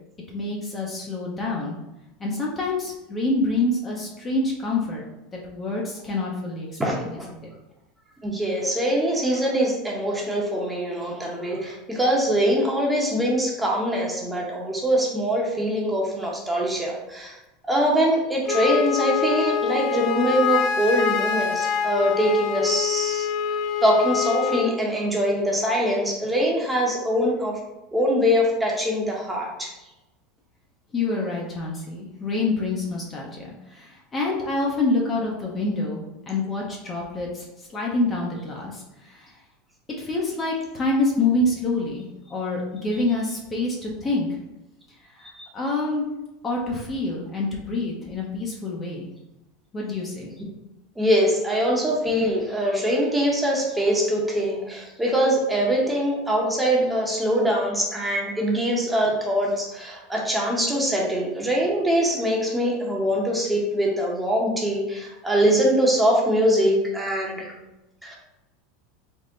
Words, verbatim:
It makes us slow down. And sometimes rain brings a strange comfort that words cannot fully explain, isn't it? Yes, rainy season is emotional for me, you know, Tanvir, because rain always brings calmness, but also a small feeling of nostalgia. Uh, when it rains, I feel like remembering of old moments, uh, taking a s- talking softly and enjoying the silence. Rain has own of own way of touching the heart. You are right, Chansey. Rain brings nostalgia. And I often look out of the window and watch droplets sliding down the glass. It feels like time is moving slowly or giving us space to think, um, or to feel and to breathe in a peaceful way. What do you say? Yes, I also feel uh, rain gives us space to think because everything outside uh, slow downs and it gives our thoughts a chance to settle. Rain days makes me uh, want to sit with a warm tea, uh, listen to soft music and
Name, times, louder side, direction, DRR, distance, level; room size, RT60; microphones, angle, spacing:
voice 1, 0.3-1.8 2.2-5.0 5.3-7.2 30.9-37.5 37.7-39.3 40.0-44.4 45.1-46.1 46.4-49.1 49.7-50.3, left 2 dB, 25° left, -2 dB, 0.7 m, -27 dB
voice 2, 6.8-7.3 8.2-17.4 17.6-23.3 23.8-27.6 27.9-29.7 42.9-43.0 45.4-45.5 51.0-67.5 68.0-68.1, equal, 10° right, -3 dB, 0.9 m, -23 dB
Wind instrument woodwind instrument, 18.5-24.7, left 8 dB, 50° left, 0.3 m, -25 dB
3.6 x 2.1 x 3.8 m, 0.99 s
supercardioid pair, 115°, 0 cm